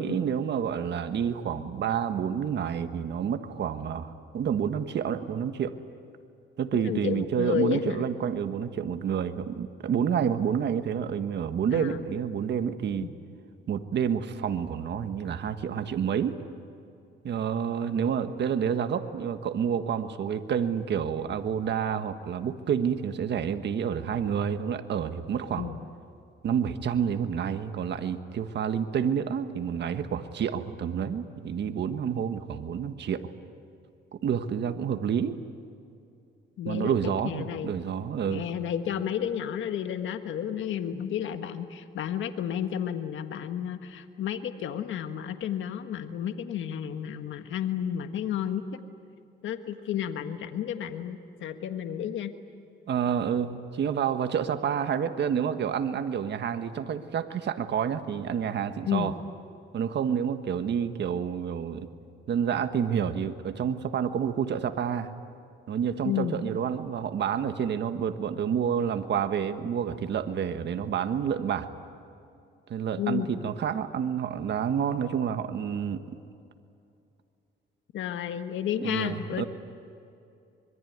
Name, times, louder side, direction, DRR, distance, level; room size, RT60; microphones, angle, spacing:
voice 1, 0.0-5.7 6.6-13.1 13.7-16.4 17.2-25.7 26.4-33.3 34.1-35.4 36.6-38.4 52.9-59.1 59.7-61.9 62.3-65.1 65.7-71.7 72.7-76.2 78.8-79.4, right 8 dB, 60° right, 8 dB, 1.6 m, -29 dB
voice 2, 6.7-8.1 11.7-12.1 13.0-13.1 25.6-25.9 36.6-37.8 38.3-48.8 49.4-52.3 58.9-59.1 66.0-66.4 73.0-73.3 77.9-79.4, left 9 dB, 75° left, 8 dB, 1.6 m, -32 dB
25.5 x 22.5 x 9.6 m, 2.6 s
cardioid pair, 90°, 20 cm